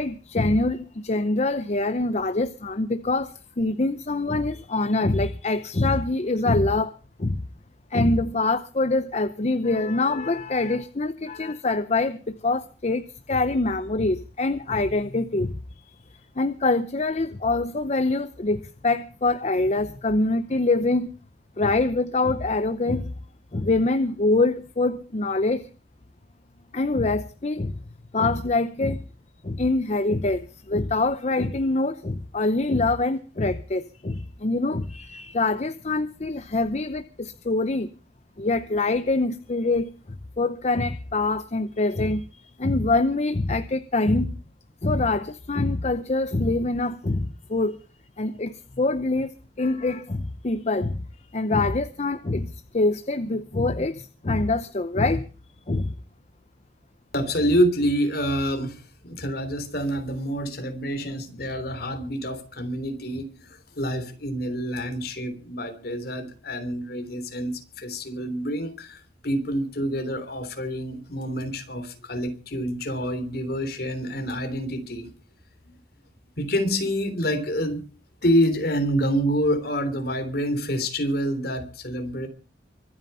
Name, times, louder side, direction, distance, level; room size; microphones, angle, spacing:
voice 1, 0.0-6.9 7.2-7.4 7.9-15.9 16.4-21.1 21.6-23.1 23.5-25.7 26.7-27.8 28.1-29.0 29.4-37.9 38.4-39.9 40.4-44.3 44.8-47.8 48.2-55.3 55.7-55.9, left 2 dB, 40° left, 0.7 m, -25 dB
voice 2, 57.1-75.1 76.4-77.8 78.2-82.3, equal, 60° left, 3.3 m, -27 dB
24.0 x 9.0 x 5.6 m
head